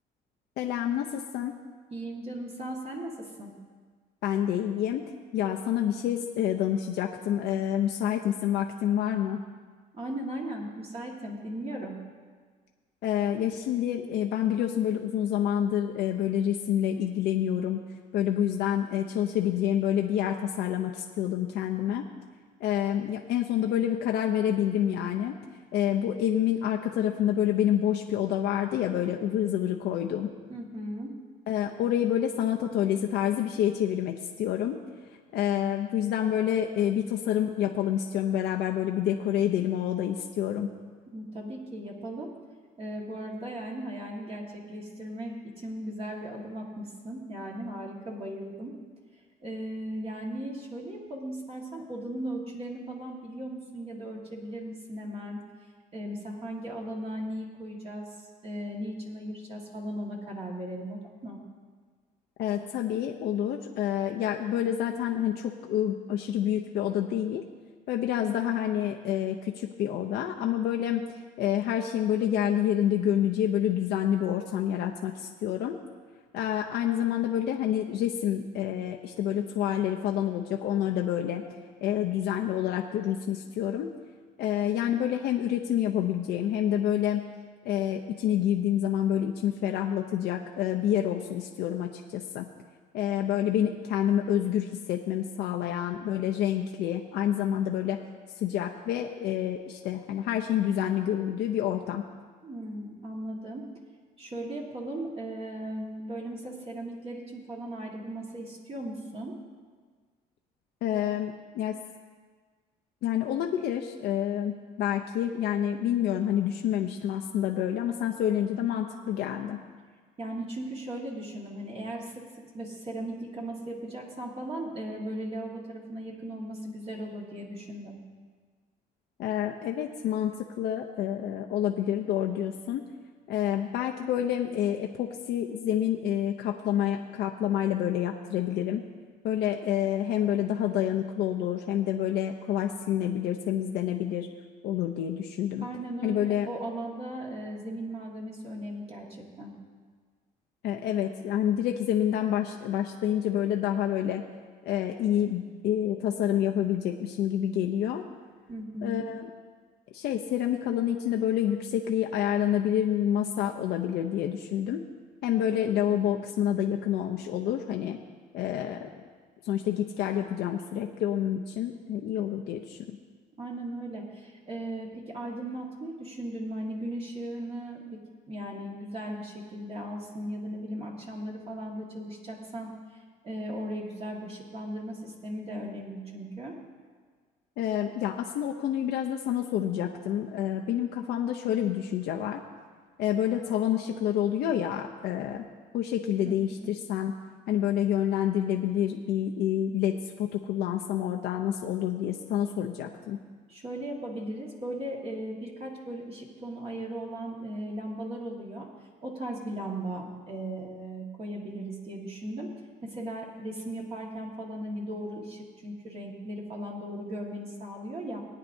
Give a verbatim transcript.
Selam, nasılsın? İyiyim canım sağ ol. Sen nasılsın? Ben de iyiyim. Ya sana bir şey e, danışacaktım. E, müsait misin? Vaktin var mı? Aynen aynen müsaitim dinliyorum. E, ya şimdi e, ben biliyorsun böyle uzun zamandır e, böyle resimle ilgileniyorum. Böyle bu yüzden e, çalışabileceğim böyle bir yer tasarlamak istiyordum kendime. E, ya en sonunda böyle bir karar verebildim yani. E, bu evimin arka tarafında böyle benim boş bir oda vardı ya böyle ıvır zıvırı koydum. Hı hı. Ee, orayı böyle sanat atölyesi tarzı bir şeye çevirmek istiyorum. Ee, bu yüzden böyle e, bir tasarım yapalım istiyorum. Beraber böyle bir dekore edelim o odayı istiyorum. Tabii ki yapalım. Ee, bu arada yani hayalini gerçekleştirmek için güzel bir adım atmışsın. Yani harika bayıldım. Ee, Yani şöyle yapalım istersen odanın ölçülerini falan biliyor musun ya da ölçebilir misin hemen? Ee, mesela hangi alana neyi koyacağız, e, ne için ayıracağız falan ona karar verelim olur mu? Ee, tabii olur. Ee, ya böyle zaten hani çok e, aşırı büyük bir oda değil. Böyle biraz daha hani e, küçük bir oda ama böyle e, her şeyin böyle yerli yerinde görüneceği böyle düzenli bir ortam yaratmak istiyorum. Ee, aynı zamanda böyle hani resim e, işte böyle tuvalleri falan olacak. Onları da böyle e, düzenli olarak görünsün istiyorum. Ee, yani böyle hem üretim yapabileceğim hem de böyle e, içine girdiğim zaman böyle içimi ferahlatacak e, bir yer olsun istiyorum açıkçası. E, böyle beni kendimi özgür hissetmemi sağlayan böyle renkli aynı zamanda böyle sıcak ve e, işte hani her şeyin düzenli görüldüğü bir ortam. Hmm, anladım. Şöyle yapalım. Eee, böyle mesela seramikler için falan ayrı bir masa istiyor musun? E, yani, yani olabilir e, belki yani bilmiyorum hani düşünmemiştim aslında böyle ama sen söyleyince de mantıklı geldi. Yani çünkü şöyle düşündüm hani eğer sık sık böyle seramik yıkaması yapacaksan falan eee, böyle lavabo tarafına yakın olması güzel olur diye düşündüm. Ee, Evet mantıklı e, olabilir doğru diyorsun. Ee, belki böyle e, epoksi zemin e, kaplama kaplamayla böyle yaptırabilirim. Böyle e, hem böyle daha dayanıklı olur hem de böyle kolay silinebilir, temizlenebilir olur diye düşündüm. Aynen Hani öyle. O böyle alanda eee, zemin malzemesi önemli gerçekten. e, evet yani direkt zeminden baş, başlayınca böyle daha böyle e, iyi e, tasarım yapabilecekmişim gibi geliyor. Hı hı. Şey seramik alanı içinde böyle yüksekliği ayarlanabilir bir masa olabilir diye düşündüm. Hem böyle lavabo kısmına da yakın olmuş olur. Hani e, sonuçta git gel yapacağım sürekli onun için e, iyi olur diye düşündüm. Aynen öyle. Eee, peki aydınlatmayı düşündün mü? Hani gün ışığını bir- yani güzel bir şekilde alsın ya da ne bileyim akşamları falan da çalışacaksan eee, oraya güzel bir ışıklandırma sistemi de önemli çünkü. E, Ya aslında o konuyu biraz da sana soracaktım. E, benim kafamda şöyle bir düşünce var. E, böyle tavan ışıkları oluyor ya e, o şekilde Hı hı. değiştirsem hani böyle yönlendirilebilir bir e, led spotu kullansam orada nasıl olur diye sana soracaktım. Şöyle yapabiliriz. Böyle e, birkaç böyle ışık tonu ayarı olan e, lambalar oluyor. O tarz bir lamba e, koyabiliriz diye düşündüm. Mesela resim yaparken falan hani doğru ışık çünkü renkleri falan doğru görmeni sağlıyor ya.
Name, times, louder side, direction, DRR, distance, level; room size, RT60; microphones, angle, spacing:
voice 1, 0.6-1.6 4.2-5.0 5.3-9.4 13.0-17.8 18.1-22.1 22.6-25.4 25.7-30.3 31.5-34.8 35.3-40.7 62.4-67.4 67.9-75.8 76.3-81.4 81.8-83.9 84.4-87.2 87.6-92.5 92.9-98.0 98.3-102.0 110.8-111.8 113.0-119.6 129.2-132.8 133.3-138.8 139.2-144.3 144.6-145.7 146.0-146.5 150.6-154.2 154.6-158.0 158.8-159.3 159.9-164.8 165.2-168.0 168.3-168.9 169.4-173.0 187.6-192.4 193.0-195.4 195.7-197.1 197.5-203.2, left 10 dB, 75° left, 2 dB, 0.6 m, -28 dB
voice 2, 1.9-3.5 9.9-12.0 30.5-31.1 41.1-42.3 42.8-48.8 49.4-55.4 55.9-61.4 102.4-103.6 104.2-109.3 120.2-122.3 122.5-128.0 145.6-149.6 158.5-159.0 173.4-182.7 183.2-186.5 196.2-196.7 203.5-208.7 209.0-212.5 212.8-218.2, right 1 dB, 35° right, -2 dB, 1.6 m, -37 dB
19.0 x 9.4 x 2.7 m, 1.6 s
cardioid pair, 110°, 17 cm